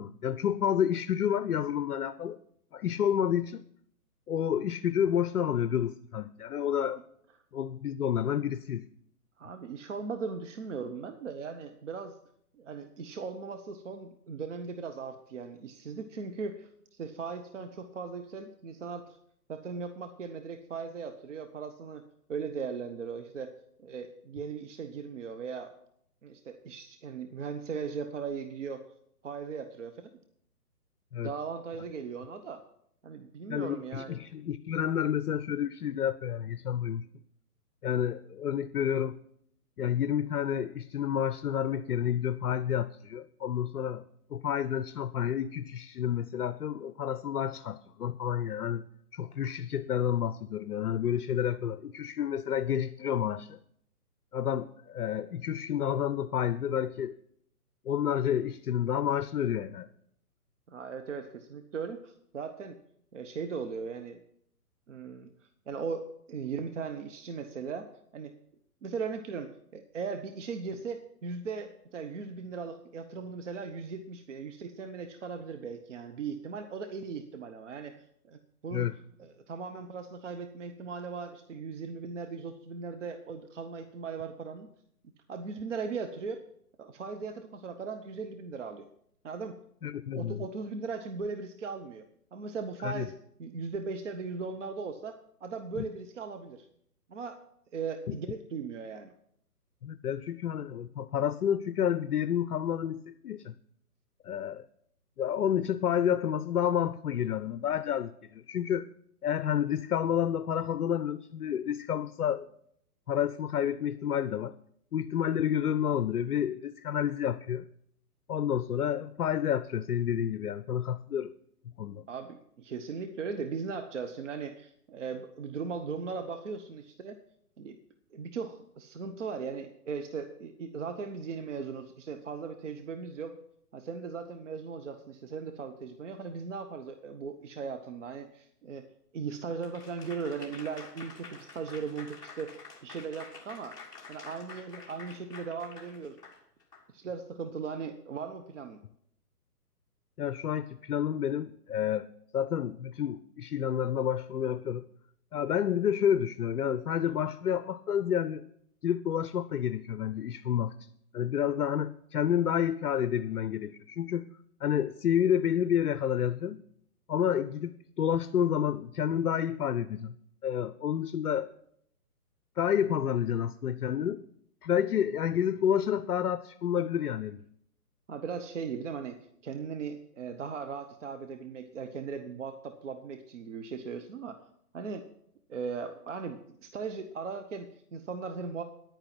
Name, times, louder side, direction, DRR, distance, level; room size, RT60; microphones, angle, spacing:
voice 1, 0.0-2.4 2.7-3.6 4.3-7.0 7.5-8.9 31.1-31.3 33.5-37.1 37.8-39.2 39.8-44.0 44.3-48.8 49.1-53.6 54.3-57.2 57.9-59.9 78.7-78.9 89.8-90.5 92.8-93.1 95.8-95.9 98.1-98.2 99.8-103.5 104.2-104.6 105.2-108.9 109.2-112.5 113.1-114.5 114.9-117.7 118.3-121.3 121.8-122.0 150.2-152.1 152.3-154.8 155.3-158.5 158.8-160.7 161.1-164.3 164.6-166.6 167.1-170.1 170.4-171.5 172.6-174.2 174.6-177.4, left 9 dB, 65° left, 13 dB, 0.6 m, -29 dB
voice 2, 9.4-12.1 12.6-19.2 19.5-22.0 22.3-23.5 23.8-25.7 26.2-28.8 29.2-30.1 31.2-32.6 33.0-34.2 60.7-62.8 63.1-64.2 64.9-65.3 65.7-67.9 68.1-68.3 68.8-78.9 79.2-84.7 85.3-86.4 86.8-88.9 89.2-89.6 90.1-92.1 92.3-93.1 93.4-96.7 97.1-97.4 97.7-99.1 122.1-127.2 127.6-127.8 128.1-133.3 133.7-138.9 139.1-143.8 144.1-146.2 146.9-148.8 178.1-184.4 184.7-185.0 185.5-188.6, right 5 dB, 50° right, 8 dB, 0.9 m, -38 dB
Applause / Crowd, 139.6-146.8, left 4 dB, 10° left, 1.7 m, -48 dB
10.5 x 9.2 x 6.0 m, 0.70 s
hypercardioid pair, 150°, 47 cm